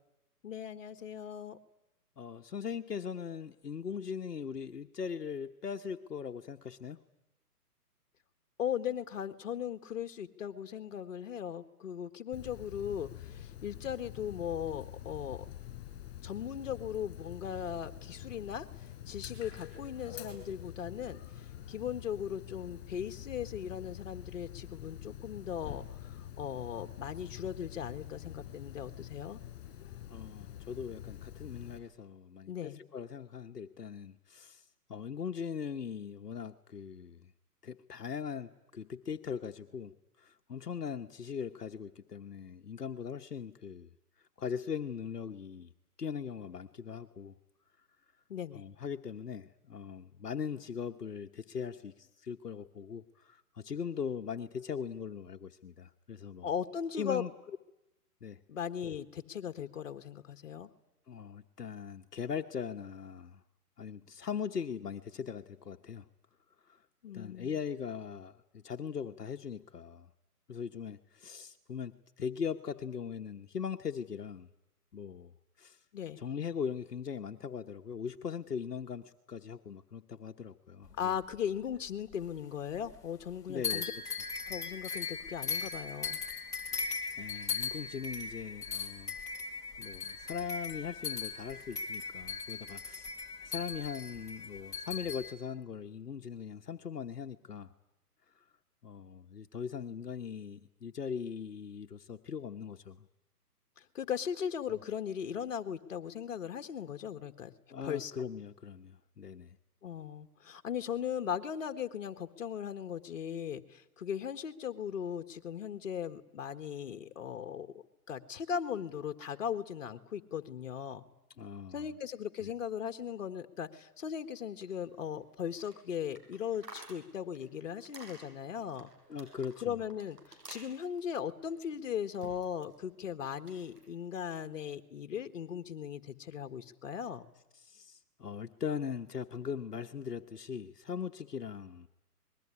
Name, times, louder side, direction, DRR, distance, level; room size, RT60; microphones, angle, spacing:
voice 1, 0.4-1.6 8.6-15.5 16.2-18.7 19.1-21.2 21.7-29.4 32.5-32.8 48.3-48.6 56.4-57.2 58.5-60.7 67.0-67.6 75.9-76.2 81.0-83.9 84.5-86.2 104.0-107.5 107.8-108.1 109.8-117.7 118.1-121.1 121.7-128.9 129.6-130.2 130.5-137.2, left 8 dB, 55° left, 8 dB, 1.8 m, -38 dB
voice 2, 2.2-7.0 30.1-34.6 34.9-37.3 37.6-39.9 40.2-43.9 44.4-45.7 46.0-47.3 48.5-56.5 57.0-57.3 58.2-58.4 61.1-63.4 63.8-66.0 66.6-66.8 67.1-68.4 68.6-70.1 70.5-74.5 74.9-75.3 75.6-75.8 76.2-81.1 83.5-83.8 87.2-89.2 89.8-93.1 93.4-97.7 98.8-103.0 107.7-109.6 121.4-121.9 122.4-122.5 129.1-129.8 137.5-141.9, left 7 dB, 75° left, 6 dB, 1.3 m, -40 dB
Dog, 12.3-31.8, left 11 dB, 30° left, 5.9 m, -46 dB
sound 1, 80.8-82.4 82.7-83.4 83.6-95.3, left 5 dB, 5° left, 2.4 m, -39 dB
sound 2, 124.2-132.8 133.0-133.9, right 2 dB, 85° right, 7.3 m, -54 dB
26.0 x 21.0 x 9.9 m, 0.91 s
figure-of-eight pair, 140°, 47 cm